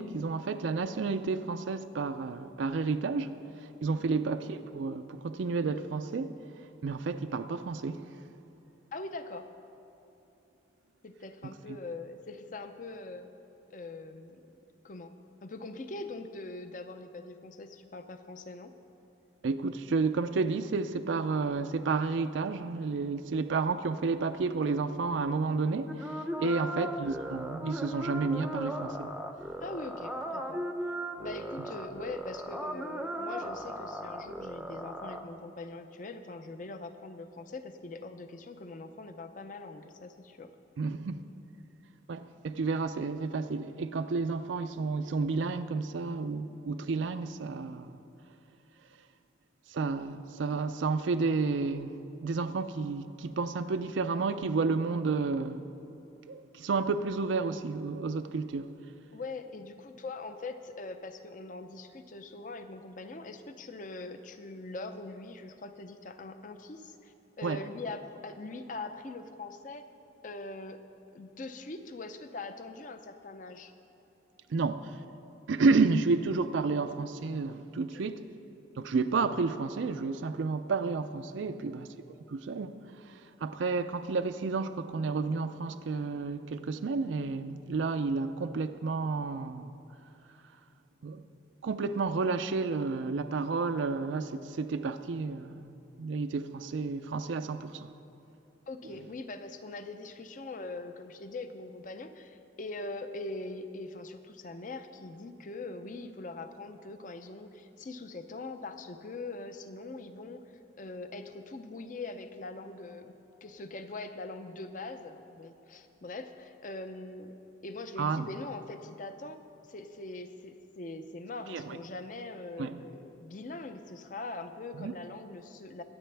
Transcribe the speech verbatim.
qu'ils ont en fait la nationalité française par, euh, par héritage. Ils ont fait les papiers pour, euh, pour continuer d'être français, mais en fait, ils parlent pas français. Ah oui, d'accord. C'est peut-être un Donc peu, c'est euh, c'est c'est un peu, euh, euh, comment? Un peu compliqué donc de d'avoir les papiers français si tu parles pas français, non? Écoute, je- comme je te dis, c'est c'est par, euh, c'est par héritage. Les- C'est les parents qui ont fait les papiers pour les enfants à un moment donné. Et en fait, ils ont, ils se sont jamais mis à parler français. Ah oui, ok, d'accord. Bah écoute, euh, ouais, parce que euh, moi je sais que si un jour j'ai des enfants avec mon compagnon actuel, enfin je vais leur apprendre le français parce qu'il est hors de question que mon enfant ne parle pas ma langue, ça c'est sûr. Ouais, et tu verras, c'est c'est facile. Et quand les enfants ils sont, ils sont bilingues comme ça ou, ou trilingues, ça, ça, ça, ça en fait des, des enfants qui, qui pensent un peu différemment et qui voient le monde, euh, qui sont un peu plus ouverts aussi aux, aux autres cultures. Ouais, et du coup toi en fait, euh, parce qu'on en discute souvent avec mon compagnon, est-ce que tu le, tu leur ou lui, je, je crois que tu as dit que tu as un, un fils, Ouais. euh, lui a, a- lui a appris le français euh, de suite ou est-ce que tu as attendu un certain âge? Non, je lui ai toujours parlé en français euh, tout de suite. Donc je lui ai pas appris le français, je lui ai simplement parlé en français et puis bah, c'est venu tout seul. Après, quand il avait six ans, je crois qu'on est revenu en France que quelques semaines et là, il a complètement, complètement relâché le- la parole. Là, c'est- c'était parti. euh, Il était français, français à cent pour cent. Ok, oui, bah parce qu'on a des discussions, euh, comme je t'ai dit, avec mon compagnon, et, euh, et, et, enfin, surtout sa mère qui dit que euh, oui, il faut leur apprendre que quand ils ont six ou sept ans, parce que euh, sinon ils vont euh, être tout brouillés avec la langue, euh, que ce qu'elle voit être la langue de base. Bon, bref. Euh, et moi je lui ai dit, Ah, ben non, en fait, si t'attends, c'est c'est- c'est- c'est- c'est c'est mort, ils pire, oui. seront jamais euh, Ouais. bilingues, ce sera un peu comme la langue, le, se- la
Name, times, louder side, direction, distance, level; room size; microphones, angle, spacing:
voice 1, 0.0-3.3 3.8-6.4 6.8-8.0 19.4-26.0 26.4-29.1 40.8-41.2 42.1-47.9 49.7-52.0 52.2-55.7 56.3-58.7 67.4-67.6 74.5-75.0 75.5-78.2 78.8-81.9 82.3-82.7 83.1-89.7 91.0-91.2 91.6-97.9 118.0-118.3 121.5-121.8 122.6-122.8 124.8-124.9, right 4 dB, 80° right, 0.4 m, -31 dB
voice 2, 8.9-9.5 11.0-13.3 13.7-14.4 14.8-15.1 15.4-18.7 26.4-26.7 29.6-30.6 31.2-40.5 59.1-69.8 70.2-70.8 71.1-73.7 77.9-78.0 81.4-81.7 98.7-110.4 110.8-113.1 113.4-117.3 117.6-119.4 119.7-125.8, left 2 dB, 45° left, 0.6 m, -42 dB
sound 1, 25.9-35.2, right 1 dB, 5° right, 0.6 m, -37 dB
23.0 x 8.5 x 3.4 m
head